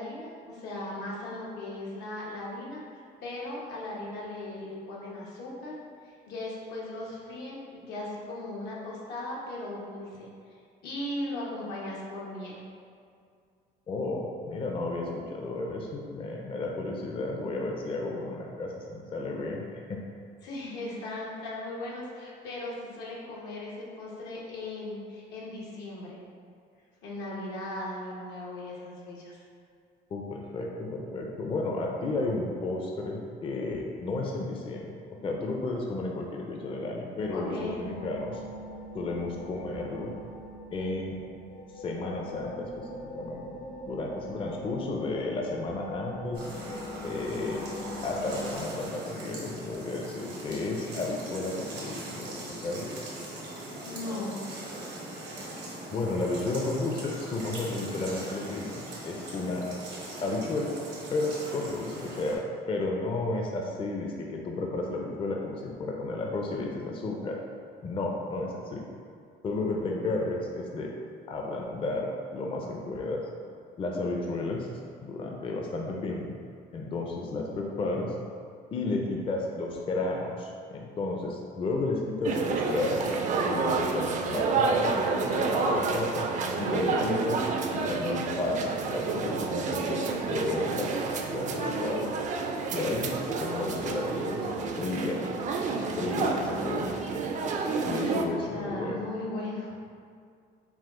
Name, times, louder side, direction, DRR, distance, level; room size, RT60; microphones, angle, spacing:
voice 1, 0.0-5.7 6.0-10.3 10.8-12.6 20.4-26.2 27.0-29.4 37.3-37.7 44.3-44.5 53.9-54.6 91.6-92.0 96.2-96.9 98.0-99.8, left 2 dB, 85° left, -4 dB, 0.9 m, -38 dB
voice 2, 13.9-20.0 30.1-38.4 38.9-40.1 40.7-41.2 41.8-42.9 43.1-43.5 43.9-46.5 47.0-47.7 48.0-52.9 55.9-58.7 59.0-59.6 60.2-60.7 61.1-67.4 67.8-68.8 69.4-70.9 71.3-73.2 73.8-74.7 75.0-76.2 76.7-78.1 78.7-83.1 83.5-86.3 86.6-87.4 87.7-92.0 92.7-95.2 96.0-96.9 97.8-99.0, left 2 dB, 30° left, 0 dB, 0.4 m, -32 dB
sound 1, 37.2-48.5, left 1 dB, 65° left, 1.2 m, -42 dB
sound 2, 46.3-62.4, right 1 dB, 85° right, 1.2 m, -40 dB
sound 3, 82.2-98.2, right 4 dB, 45° right, 0.4 m, -29 dB
4.7 x 2.0 x 3.6 m, 2.3 s
cardioid pair, 110°, 17 cm